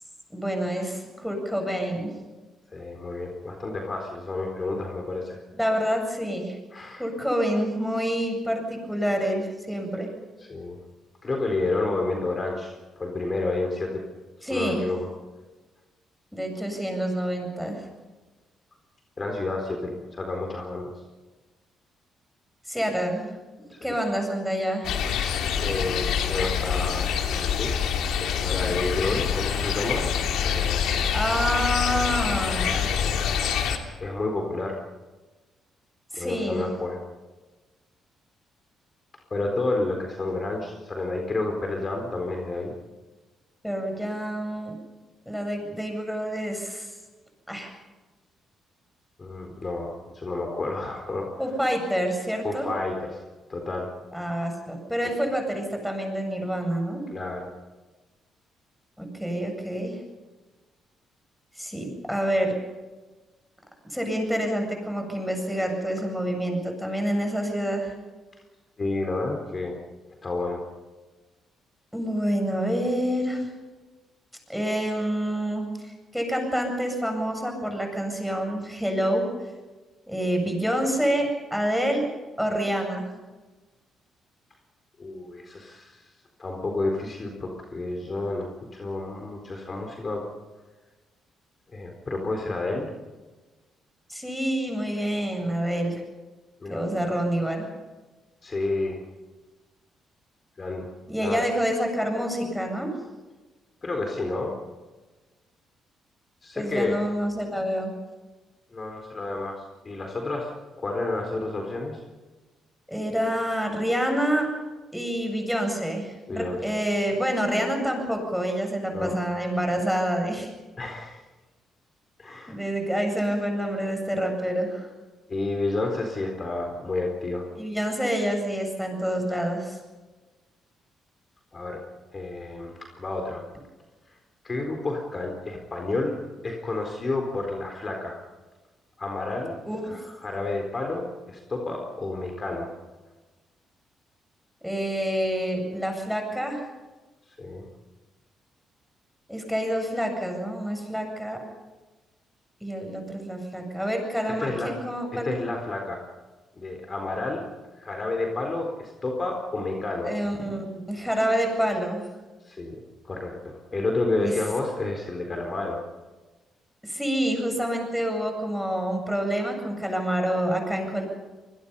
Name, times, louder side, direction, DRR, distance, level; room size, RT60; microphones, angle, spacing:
voice 1, 0.3-2.1 5.6-6.6 7.0-10.1 14.4-14.8 16.3-17.8 22.7-23.3 23.8-24.9 31.1-33.0 36.1-36.6 43.6-44.7 45.3-46.9 47.5-47.7 51.4-52.7 54.1-57.0 59.0-60.0 61.6-62.5 63.9-67.9 71.9-73.4 74.5-79.2 80.1-82.0 82.4-83.1 94.1-96.0 96.7-97.7 101.1-102.9 106.6-107.9 112.9-114.5 114.9-120.5 122.5-124.9 127.5-129.8 139.7-140.0 144.6-146.6 149.3-151.4 152.6-155.4 160.0-162.0 164.2-164.3 166.8-171.1, equal, ahead, 3 dB, 7.9 m, -27 dB
voice 2, 2.7-5.4 6.7-7.0 10.4-10.8 11.2-14.0 14.5-15.1 19.2-20.9 23.7-23.9 25.6-27.7 28.2-30.1 30.4-31.1 32.9-33.3 34.0-34.8 36.2-37.0 39.3-42.7 49.2-51.3 52.4-53.2 53.5-53.9 57.1-57.5 68.8-69.8 70.2-70.6 85.0-86.1 86.4-90.2 91.7-92.9 96.6-96.9 98.4-99.0 100.6-100.9 101.2-101.5 103.8-104.6 106.4-107.0 108.7-110.5 110.8-112.0 116.3-116.6 118.9-119.2 120.8-121.2 122.2-122.6 125.3-127.5 131.5-131.8 132.1-133.4 134.4-136.2 136.4-138.2 139.0-142.7 147.4-147.7 154.4-154.7 155.2-156.0 156.6-157.5 157.8-160.1 162.4-162.8 163.0-165.8, left 2 dB, 35° left, 2 dB, 4.1 m, -30 dB
sound 1, 24.8-33.8, left 8 dB, 80° left, 2.9 m, -26 dB
27.0 x 22.0 x 5.6 m, 1.2 s
cardioid pair, 90°, 0 cm